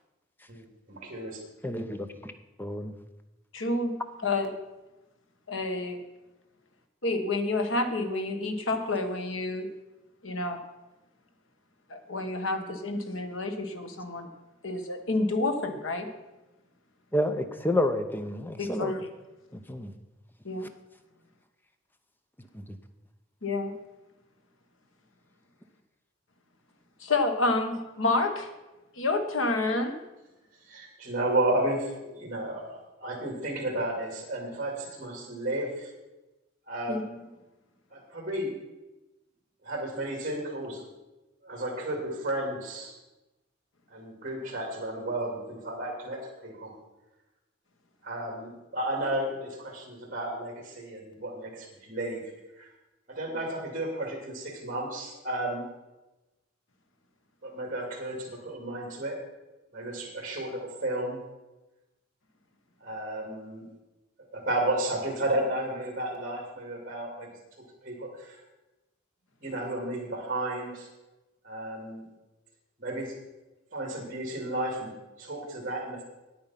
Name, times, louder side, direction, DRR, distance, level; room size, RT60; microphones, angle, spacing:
voice 1, 0.5-1.4 30.7-35.9 36.7-37.1 37.9-38.5 39.6-40.8 41.4-43.0 43.9-46.7 48.0-52.2 52.6-52.7 53.1-55.7 57.4-59.2 59.7-61.2 62.8-63.6 64.3-67.3 67.8-68.4 69.4-70.9 71.4-72.0 72.8-73.1 73.7-74.9 75.2-76.0, right 1 dB, 45° right, 0 dB, 2.5 m, -33 dB
voice 2, 1.6-2.3 2.6-2.9 17.1-18.9 19.5-19.9 22.5-22.6, left 1 dB, 10° left, 9 dB, 0.7 m, -29 dB
voice 3, 3.5-4.5 5.5-6.0 7.0-9.7 10.2-10.6 11.9-14.3 14.6-16.1 18.6-19.0 20.4-20.7 23.4-23.7 27.0-28.5 29.0-30.0 36.9-37.0, left 2 dB, 90° left, 7 dB, 1.4 m, -29 dB
9.6 x 8.7 x 5.7 m, 1.0 s
head